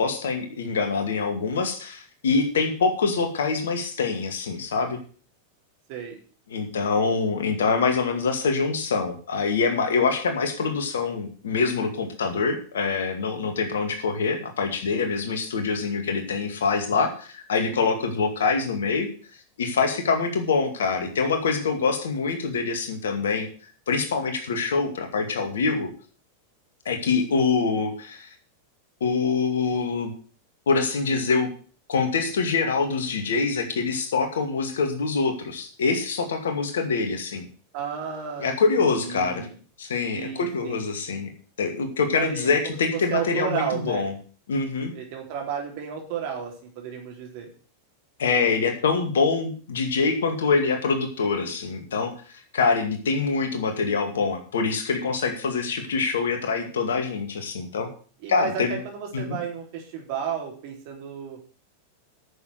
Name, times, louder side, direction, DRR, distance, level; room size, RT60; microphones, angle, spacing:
voice 1, 0.0-5.0 6.5-19.1 19.6-23.5 23.9-25.9 26.9-28.3 29.0-30.1 30.7-31.5 31.9-37.4 38.4-39.5 39.8-41.3 41.6-44.1 44.5-44.9 48.2-52.1 52.5-57.9 58.3-58.8 59.1-59.4, left 4 dB, 65° left, 5 dB, 2.2 m, -25 dB
voice 2, 5.9-6.2 37.7-39.5 40.1-40.9 42.1-44.1 44.9-47.5 58.2-61.4, right 8 dB, 45° right, 1 dB, 3.8 m, -33 dB
9.3 x 7.0 x 8.0 m, 0.41 s
figure-of-eight pair, 90°, 0 cm